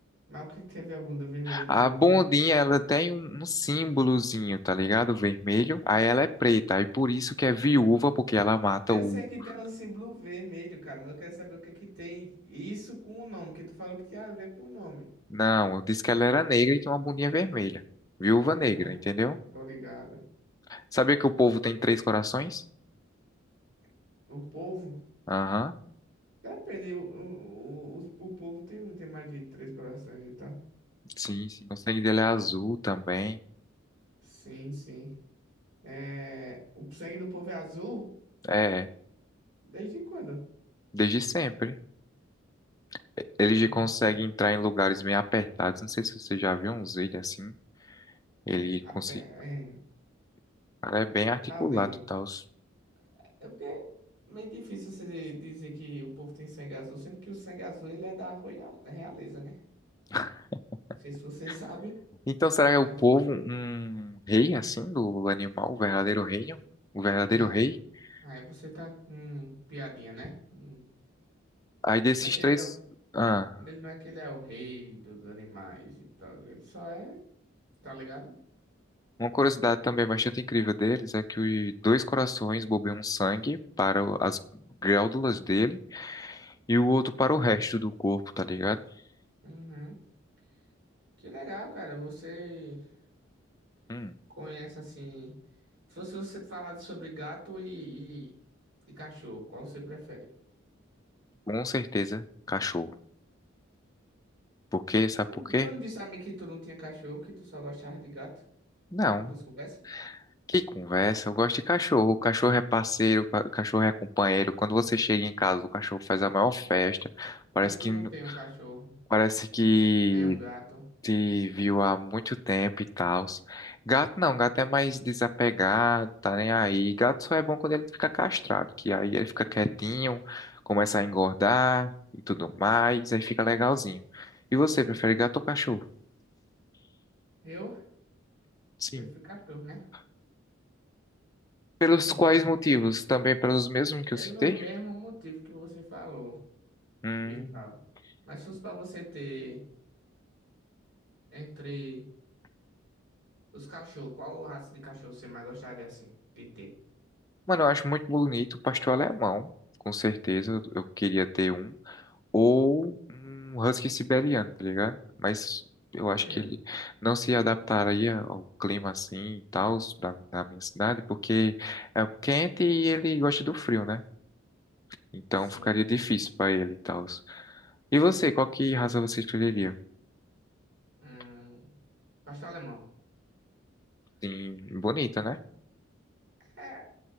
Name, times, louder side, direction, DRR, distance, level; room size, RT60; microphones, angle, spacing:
voice 1, 0.3-2.2 8.9-15.1 18.4-19.0 19.5-20.2 24.3-25.0 26.4-30.6 34.2-35.1 35.8-38.1 39.7-40.4 43.6-44.1 48.8-49.8 51.5-52.0 53.4-53.9 54.3-59.6 61.0-62.0 62.8-63.0 67.3-67.6 68.2-70.8 72.2-72.7 73.6-77.2 77.8-78.3 89.4-90.0 91.2-92.8 94.3-95.3 95.9-98.3 98.9-100.3 105.3-108.4 109.0-109.8 117.6-119.0 120.1-120.8 137.4-137.8 138.9-139.9 142.1-142.7 144.1-146.4 147.2-147.8 148.2-149.6 151.3-152.0 153.5-156.7 166.1-166.5 175.5-176.1 181.0-181.7 182.3-182.8 186.6-186.9, right 1 dB, 60° right, -2 dB, 4.6 m, -41 dB
voice 2, 1.5-9.2 15.3-17.8 18.2-19.4 20.7-22.6 25.3-25.7 31.2-33.4 38.5-38.9 40.9-41.8 43.4-47.5 48.5-49.2 50.8-52.4 60.1-60.4 62.3-66.6 66.9-67.8 71.8-72.7 73.1-73.5 79.2-88.8 93.9-94.1 101.5-102.9 104.7-105.3 105.5-105.7 108.9-109.3 109.9-110.0 110.5-118.1 119.1-120.4 121.0-131.9 132.3-135.8 138.8-139.1 141.8-144.6 147.0-147.6 157.5-159.5 159.9-162.0 162.3-165.6 165.9-174.0 175.1-177.5 177.9-179.7 184.2-185.4, left 2 dB, 15° left, 10 dB, 0.5 m, -27 dB
8.4 x 7.5 x 8.2 m, 0.68 s
head